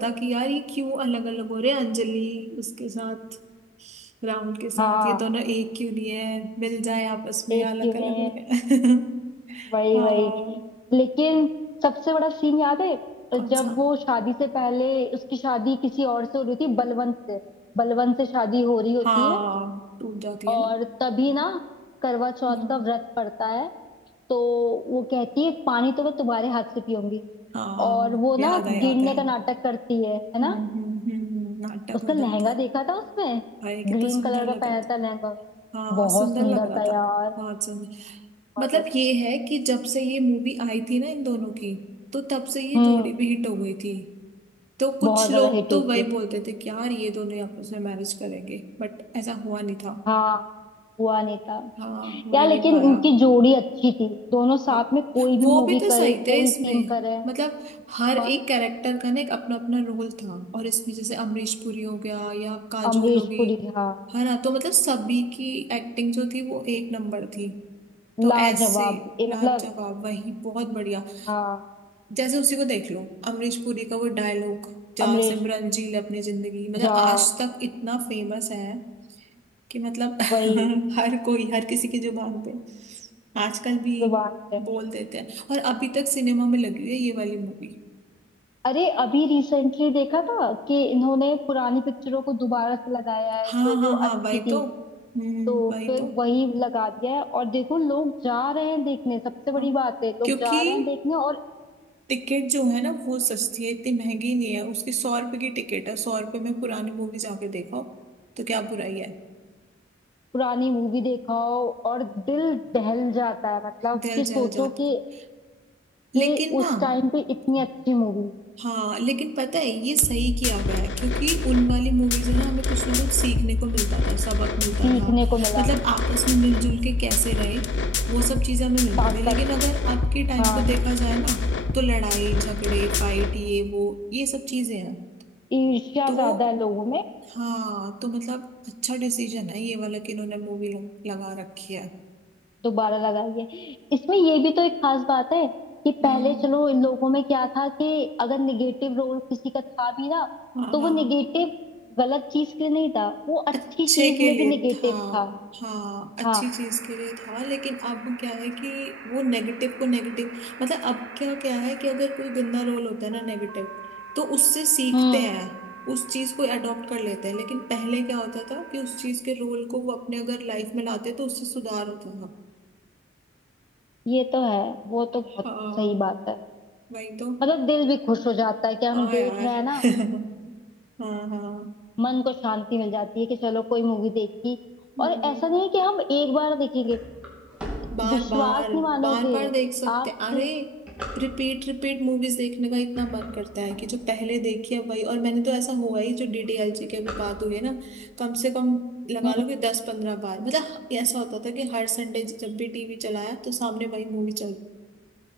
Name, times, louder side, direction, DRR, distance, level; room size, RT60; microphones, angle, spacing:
voice 1, 0.0-3.2 3.8-9.1 9.5-10.6 13.3-13.7 19.0-20.7 22.5-22.9 27.5-29.3 30.4-32.5 33.6-34.8 35.7-36.8 37.4-38.2 38.6-41.8 42.1-44.1 44.8-50.0 51.8-53.1 54.7-54.8 55.4-56.9 57.2-63.5 64.1-67.6 68.2-71.3 72.1-74.7 75.0-78.9 79.7-83.1 83.3-84.1 84.6-87.7 93.4-94.7 95.1-96.1 99.6-99.7 100.2-100.9 102.1-107.9 108.4-109.2 113.9-114.7 116.1-116.9 117.6-117.7 118.6-127.7 128.1-131.4 131.7-135.0 136.1-136.4 137.4-138.5 138.8-142.0 146.0-146.5 150.5-151.1 153.5-154.6 154.8-155.3 155.6-163.7 164.2-165.5 165.9-172.3 175.4-176.0 176.9-177.4 178.9-180.3 181.0-181.7 185.0-185.5 187.9-190.7 191.2-204.6, right 3 dB, 35° right, 12 dB, 0.7 m, -27 dB
voice 2, 4.8-5.2 7.5-8.3 9.7-10.3 10.9-11.5 11.8-13.0 13.3-17.4 17.8-19.4 20.5-21.6 22.0-23.7 24.3-27.2 27.8-30.6 32.1-33.4 33.8-35.4 35.9-37.3 38.6-38.8 42.7-43.1 45.0-46.0 50.1-50.4 51.0-51.7 52.0-57.3 58.2-58.4 62.8-64.0 68.2-69.6 71.3-71.6 75.0-75.3 76.8-77.3 80.3-80.7 84.0-84.6 88.6-94.1 94.5-94.6 95.5-99.2 99.5-101.4 110.3-115.0 116.2-118.3 124.8-125.7 129.0-129.4 130.4-130.7 135.5-137.0 142.6-145.5 145.8-149.2 149.5-150.3 150.7-151.5 152.0-155.3 156.2-156.4 164.9-165.2 174.1-175.4 175.8-176.4 177.4-179.8 182.0-184.6 185.0-187.0 188.0-189.5 189.9-190.5 199.2-199.3, left 3 dB, 25° left, 14 dB, 0.4 m, -23 dB
sound 1, 120.0-133.3, left 3 dB, 70° left, 0.6 m, -25 dB
sound 2, 156.4-169.1, right 6 dB, 75° right, 0.7 m, -42 dB
sound 3, 186.4-188.7 189.2-189.3 190.0-191.7 192.3-192.6 192.9-194.4 194.9-195.0 195.2-195.3 195.6-196.0 196.2-197.9, equal, 5° right, 2.9 m, -38 dB
16.5 x 9.1 x 7.6 m, 1.4 s
head